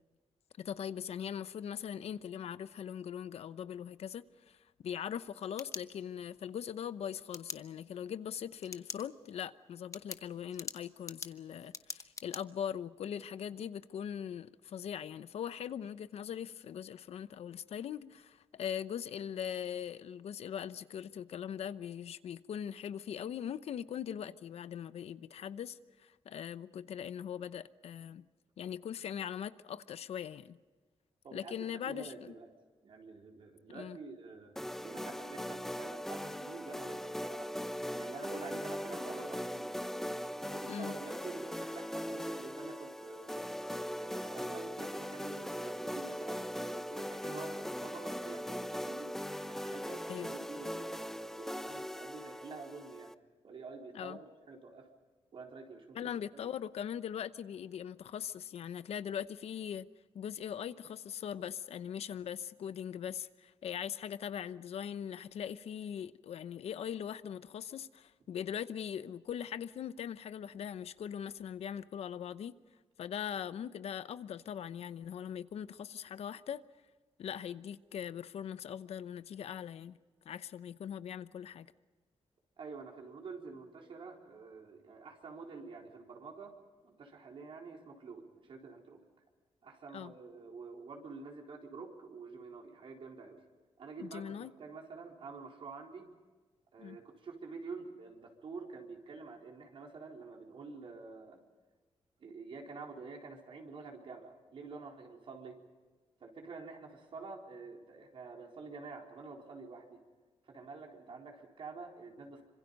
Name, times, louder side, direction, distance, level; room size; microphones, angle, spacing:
voice 1, 0.6-28.2 28.6-30.6 31.3-32.3 33.7-34.0 40.7-40.9 50.1-50.3 53.9-54.2 55.9-59.9 60.1-72.6 73.0-76.6 77.2-80.0 80.2-81.7 89.9-90.1 94.0-94.5 96.8-97.0, left 9 dB, 75° left, 0.8 m, -41 dB
sound 1, 5.2-6.4 7.3-7.6 8.6-9.0 9.4-9.5 9.9-12.4, left 4 dB, 30° left, 0.9 m, -44 dB
voice 2, 31.2-32.5 32.8-34.5 34.8-37.5 37.9-39.8 40.3-43.4 43.9-49.1 49.5-53.1 53.4-54.9 55.3-56.5 82.6-86.5 86.8-89.0 89.6-93.4 93.8-96.1 96.7-101.4 102.2-105.6 106.2-110.0 110.5-112.4, right 4 dB, 60° right, 4.1 m, -48 dB
sound 2, 34.6-53.1, equal, 5° left, 0.7 m, -40 dB
26.5 x 25.5 x 5.3 m
wide cardioid pair, 145°, 10 cm